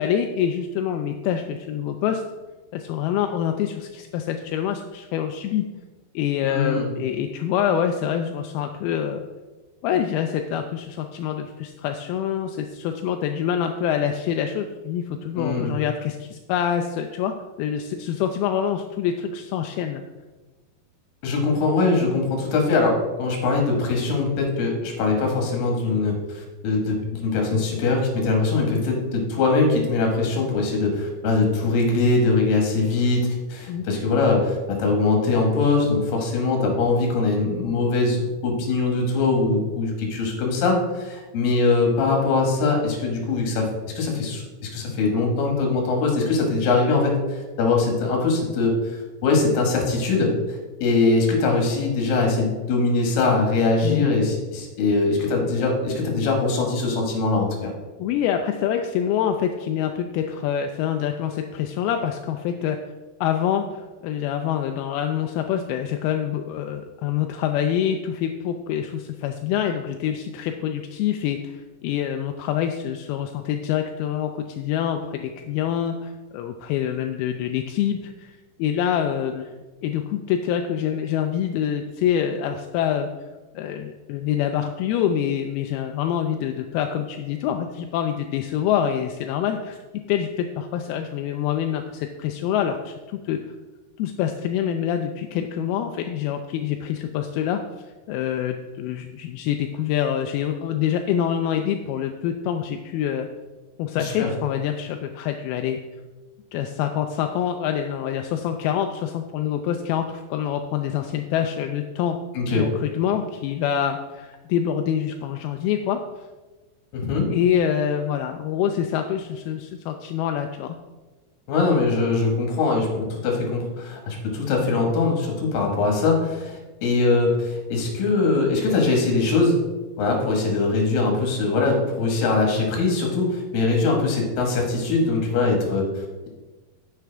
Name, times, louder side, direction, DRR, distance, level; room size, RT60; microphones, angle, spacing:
voice 1, 0.0-2.2 2.7-5.6 6.2-9.2 9.8-20.0 33.7-33.9 53.8-54.1 58.0-62.8 63.2-79.5 79.8-83.1 83.6-89.8 90.1-93.4 94.0-97.6 98.1-103.3 103.8-105.8 106.5-112.2 112.5-116.0 117.3-120.8, left 9 dB, 85° left, 5 dB, 2.4 m, -26 dB
voice 2, 6.4-6.9 15.4-15.7 21.2-33.2 33.5-43.7 44.0-44.5 44.7-48.7 49.2-57.7 104.0-104.3 112.3-112.7 116.9-117.3 121.5-129.6 130.0-136.3, left 3 dB, 70° left, 1 dB, 3.1 m, -22 dB
9.4 x 7.3 x 3.4 m, 1.2 s
omnidirectional pair, 4.3 m